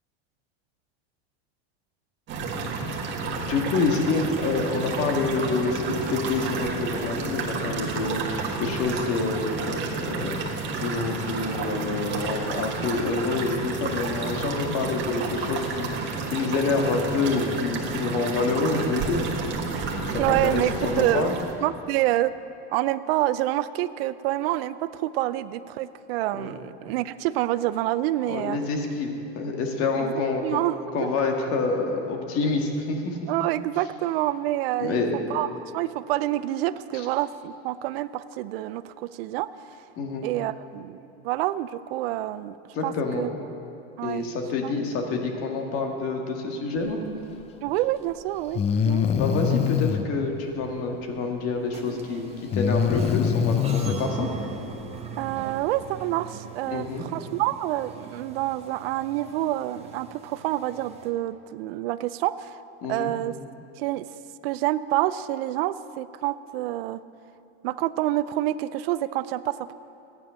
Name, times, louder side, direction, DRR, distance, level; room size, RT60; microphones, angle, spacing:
sound 1, 2.3-21.5, right 4 dB, 35° right, 1.6 m, -31 dB
voice 1, 3.5-19.2 20.3-21.3 26.3-26.5 28.3-30.6 30.9-33.3 34.8-35.1 36.9-37.1 40.0-40.3 42.7-43.3 44.0-47.0 49.2-54.3 56.7-57.1 62.8-63.1, left 4 dB, 50° left, 2 dB, 1.8 m, -27 dB
voice 2, 20.2-21.3 21.6-22.3 22.7-28.6 29.5-29.6 30.0-30.1 30.4-31.1 33.3-35.0 35.3-35.5 35.7-39.5 40.2-42.6 42.8-43.3 44.0-44.3 44.6-44.7 47.6-49.1 55.2-62.6 62.9-63.3 63.8-64.1 64.4-67.0 67.6-69.7, right 15 dB, 70° right, 15 dB, 0.5 m, -27 dB
Breathing, 47.7-47.8 48.5-50.0 52.5-54.0, left 7 dB, 20° left, 0.4 m, -23 dB
sound 2, 51.7-61.1, right 5 dB, 20° right, 1.1 m, -40 dB
13.5 x 9.2 x 6.3 m, 2.8 s
supercardioid pair, 135°, 31 cm